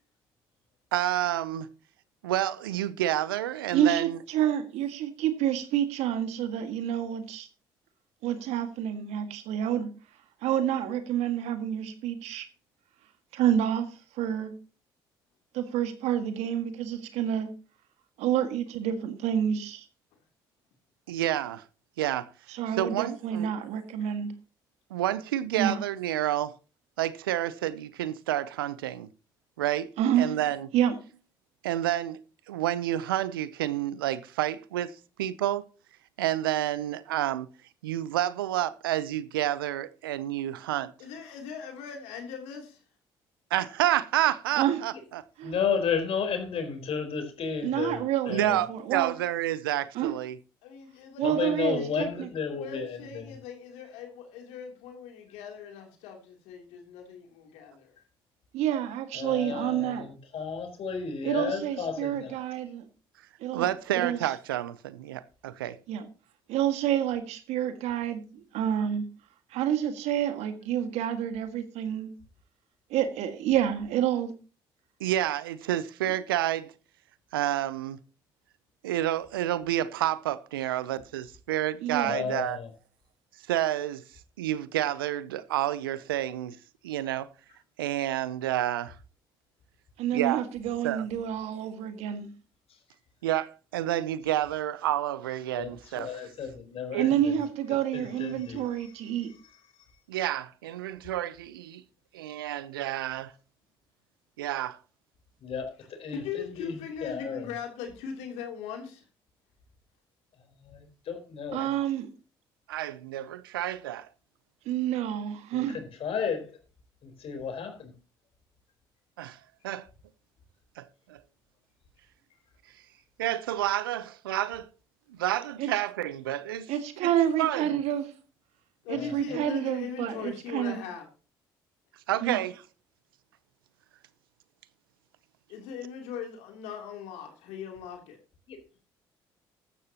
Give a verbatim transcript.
Um, well, you gather, and you then should turn, you should keep your speech on so that you know what's what's happening. Actually, I would I would not recommend having your speech turned off for the first part of the game because it's gonna alert you to different things. Yeah, yeah. So I so would once, definitely not recommend. Once you gather yeah. Nirel, like Sarah said, you can start hunting, right? Uh-huh. And then yeah. And then when you hunt, you can like fight with people, and then um, you level up as you gather and you hunt. Is there, is there ever an end of this? No, there's no ending to this game. Not really. No, no, there is actually. I mean, like, well, nobody knows when there will be an ending. Is, like, is, there, is there a point where you gather enough stuff to say there's nothing you can gather? Yeah, actually, um, on that, possibly, it'll yeah, say possibly spirit not. guide. It'll, Let Sarah talk, Jonathan. Yeah, okay. Yeah, it'll say, like, spirit guide. Um, how does it say it? Like, you've gathered everything. It, it yeah, it'll. Yeah, it says spirit guide. Um, it'll it'll be a pop-up Nirel that says spirit guide. Yeah. Uh, says you've gathered all your things, you know. And uh, and then yeah, you have to go so. in and do it all over again. Yeah, and then you gather all over again. So and then you have to go to your inventory to eat. Yeah, inventory to eat, and uh, yeah. Yeah. Can you use two fingers and you can grab like two things at once? I don't know. Um, I've never tried that. No. You can try it. And see what happens. Yeah, it's a lot of, lot of, lot of it's, tapping, but it's it's kind it's of repetitive. Fun. It's yeah. repetitive, but it's kind of okay. If the inventory is not unlocked, how do you unlock it? You,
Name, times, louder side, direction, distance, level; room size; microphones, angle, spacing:
voice 1, 0.9-1.7 2.2-4.2 21.1-21.6 22.0-22.3 22.8-23.5 24.9-26.6 27.0-29.1 29.6-29.9 30.2-30.7 31.6-32.2 32.5-34.9 35.2-35.6 36.2-37.5 37.8-40.9 43.5-45.2 48.3-50.4 63.5-65.8 75.0-76.7 77.3-78.0 78.8-82.6 83.5-84.0 84.4-86.6 86.8-87.3 87.8-88.9 90.1-90.4 90.8-91.0 93.2-96.2 96.9-97.1 100.1-101.8 102.1-103.3 104.4-104.8 111.6-111.7 112.7-114.1 119.2-119.4 119.6-119.8 120.8-121.2 123.2-124.7 125.1-126.7 127.4-127.7 132.1-132.6, right 13 dB, 90° right, 0.6 m, -29 dB
voice 2, 3.7-7.5 8.2-9.9 10.4-12.5 13.3-14.5 15.5-17.5 18.2-19.9 22.5-24.3 25.6-25.8 30.0-30.3 30.7-31.0 44.6-44.8 45.4-45.6 47.6-49.1 49.9-50.1 51.2-52.3 58.5-60.1 61.2-62.9 63.4-63.7 63.9-64.2 65.9-66.1 66.5-69.1 69.5-72.1 72.9-74.3 81.8-82.3 90.0-92.3 96.9-99.3 111.5-112.1 114.7-115.8 125.6-125.7 126.7-128.1 128.9-130.8 132.2-132.4, right 10 dB, 70° right, 1.9 m, -28 dB
voice 3, 41.0-42.8 50.6-52.1 52.5-57.9 106.1-109.0 128.8-131.1 135.5-138.2, left 7 dB, 75° left, 3.1 m, -40 dB
voice 4, 45.4-48.0 48.3-48.6 51.2-53.2 59.2-62.4 82.0-82.7 95.6-97.2 97.9-98.6 105.4-106.7 107.0-107.5 110.7-111.7 115.5-116.5 117.0-117.9 128.9-129.1 138.5-138.6, left 6 dB, 60° left, 4.2 m, -33 dB
15.0 x 12.0 x 2.9 m
hypercardioid pair, 50°, 11 cm